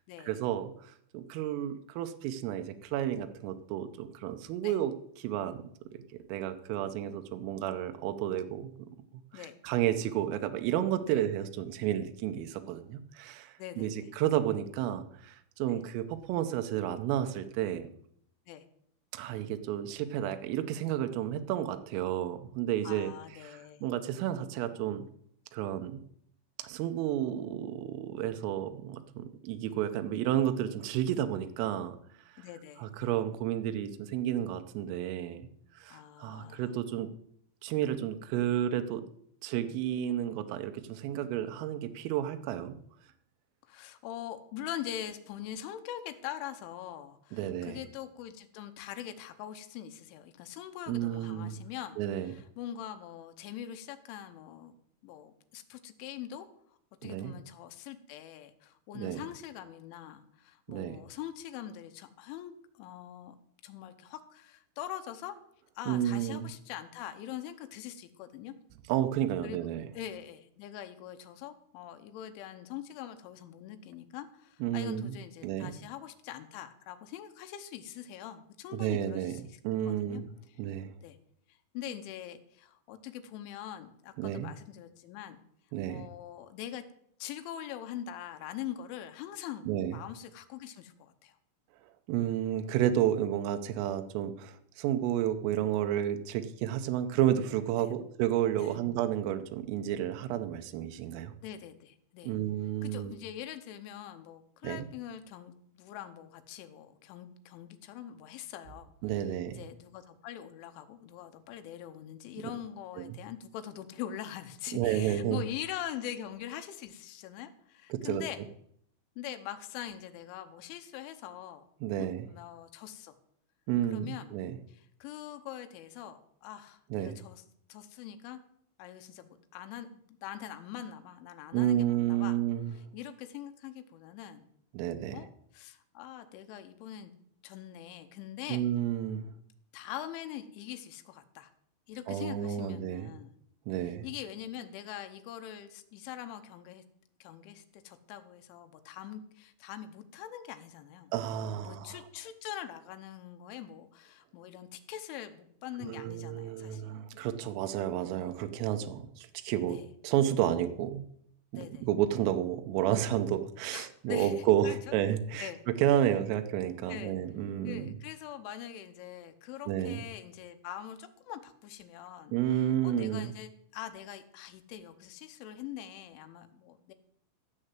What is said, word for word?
네. 그래서 좀 클 크로스핏이나 이제 클라이밍 같은 것도 좀 그런 네. 승부욕 기반 좀 이렇게 내가 그 와중에서 좀 뭔가를 얻어내고 뭐 네. 강해지고 약간 막 이런 것들에 대해서 좀 재미를 느낀 게 있었거든요. 근데 이제 네네네. 그러다 보니까 좀 네. 그 퍼포먼스가 제대로 안 나왔을 때 네. '아 이게 좀 실패다.' 약간 이렇게 생각을 좀 했던 것 같아요. 근데 이제 아 네. 뭔가 제 성향 자체가 좀 그런 승부에서 뭔가 좀 이기고 약간 뭐 이런 것들을 좀 즐기다 보니까 아 네네. 그런 고민들이 좀 생기는 것 같은데 아 아. 그래도 좀 '취미를 좀 그래도 즐기는 거다.' 이렇게 좀 생각을 하는 게 필요할까요? 어 물론 이제 본인 성격에 따라서 그게 네네. 또 그 이제 좀 다르게 다가오실 수는 있으세요. 그러니까 승부욕이 너무 음. 강하시면 네네. 뭔가 뭐 재미로 시작한 뭐 뭐 스포츠 게임도 어떻게 보면 네. 졌을 때 오는 네. 상실감이나 뭐 네. 성취감들이 저 형 어 정말 이렇게 확 떨어져서 '아 다시 하고 음. 싶지 않다.' 이런 생각 드실 수 있거든요. 어 그니까요. 그리고 네네. 예예예. 내가 이거에 져서 어 이거에 대한 성취감을 더 이상 못 느끼니까 '아 이건 도저히 음. 인제 다시 네. 하고 싶지 않다.'라고 생각하실 수 있으세요. 충분히 그러실 수 네네. 있을 거거든요. 음. 네. 네. 근데 인제 어떻게 보면 아까도 네. 말씀드렸지만 네. 어 '내가 즐거우려고 한다.'라는 거를 항상 네. 마음속에 갖고 계시면 좋을 것 같아요. 음 그래도 이 뭔가 제가 좀 승부욕 뭐 이런 거를 즐기긴 하지만 그럼에도 네. 불구하고 즐거우려고 네. 한다는 걸 좀 인지를 하라는 말씀이신가요? 네네네. 네. 그죠. 음. 이제 예를 들면 뭐 네. 클라이밍을 경 누구랑 뭐 같이 뭐 경 경기처럼 뭐 했어요. 네네. 이제 누가 더 빨리 올라가고 누가 더 빨리 내려오는지 음 이런 거에 네. 대한 누가 더 높이 올라가는지 뭐 네네네. 이런 이제 경기를 하실 수 있으시잖아요. 그쵸, 근데 그쵸. 근데 막상 인제 내가 뭐 실수해서 응? 네. 뭐 졌어. 음 그러면 네. 그거에 대해서 '아 내가 네. 졌 졌으니까 아 이거 진짜 못 안 한 나한테는 안 맞나 봐. 난 안 하는 게 맞나 봐.' 음. 이렇게 생각하기보다는 어 네네. '아 내가 이번엔 졌네. 근데 음. 다음에는 이길 수 있을 것 같다.' 이렇게 어 네. 생각하시면은 네. 이게 왜냐면 내가 이거를 스 이 사람하고 경계했 경기했을 때 졌다고 해서 뭐 다음 다음에 못하는 게 아니잖아요. 뭐 출 아. 출전을 나가는 거에 뭐 뭐 이런 티켓을 못 받는 게 아니잖아요 사실. 음 그렇죠. 맞아요, 맞아요. 그렇긴 하죠. 솔직히 뭐 네. 선수도 아니고 뭐 네네. 이거 못한다고 뭐 뭐라는 사람도 네. 뭐 없고 그렇죠. 예 예. 그렇긴 하네요 예. 생각해 보니까. 네. 예. 예. 음. 그래서 만약에 인제 그렇게 네. 인제 마음을 쪼끔만 바꾸시면 어 내가 음. 인제 '아 내가 아 이때 여기서 실수를 했네. 아마 뭐 내'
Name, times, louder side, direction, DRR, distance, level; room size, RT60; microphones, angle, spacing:
voice 1, 0.3-5.6 5.9-6.0 6.3-8.7 9.3-17.9 19.1-23.1 23.4-25.1 25.5-26.0 26.6-32.0 32.3-32.5 32.8-35.4 35.8-37.1 37.6-39.0 39.4-42.8 47.3-47.8 50.9-51.6 52.0-52.3 57.0-57.3 59.0-59.2 60.7-61.0 65.9-66.5 68.9-69.9 74.6-75.2 75.4-75.8 78.7-79.4 79.7-80.3 80.6-80.9 84.2-84.5 85.7-86.1 89.7-90.0 92.1-101.3 102.2-103.1 104.6-104.9 109.0-109.6 113.0-113.2 114.7-115.4 117.9-118.2 121.8-122.3 123.7-124.6 126.9-127.2 131.5-132.7 134.7-135.2 138.5-139.3 142.1-143.1 143.7-144.1 151.1-152.0 155.8-159.8 160.0-161.1 161.5-168.0 169.7-170.0 172.3-173.3, right 11 dB, 85° right, 8 dB, 3.4 m, -31 dB
voice 2, 13.6-14.1 15.7-15.8 18.5-18.6 22.8-23.9 32.4-32.9 35.9-36.7 43.6-54.8 55.0-63.4 63.6-65.4 65.8-68.5 69.4-69.7 69.9-79.6 79.9-80.2 81.0-81.2 81.5-85.4 85.8-86.8 87.2-89.7 89.9-91.4 97.8-97.9 98.5-98.8 101.4-102.3 102.8-108.9 109.5-118.4 119.2-121.7 122.0-123.1 123.9-124.3 124.7-127.4 127.7-128.4 128.8-132.4 132.9-134.5 135.1-137.1 137.4-138.6 139.7-141.5 141.9-143.3 143.8-146.8 147.2-151.1 151.6-157.0 159.6-159.9 161.5-161.9 163.7-164.8 165.4-165.6 166.9-167.2 167.7-172.4 172.8-176.9, left 11 dB, 80° left, 8 dB, 3.2 m, -43 dB
13.5 x 6.5 x 7.4 m, 0.68 s
omnidirectional pair, 5.7 m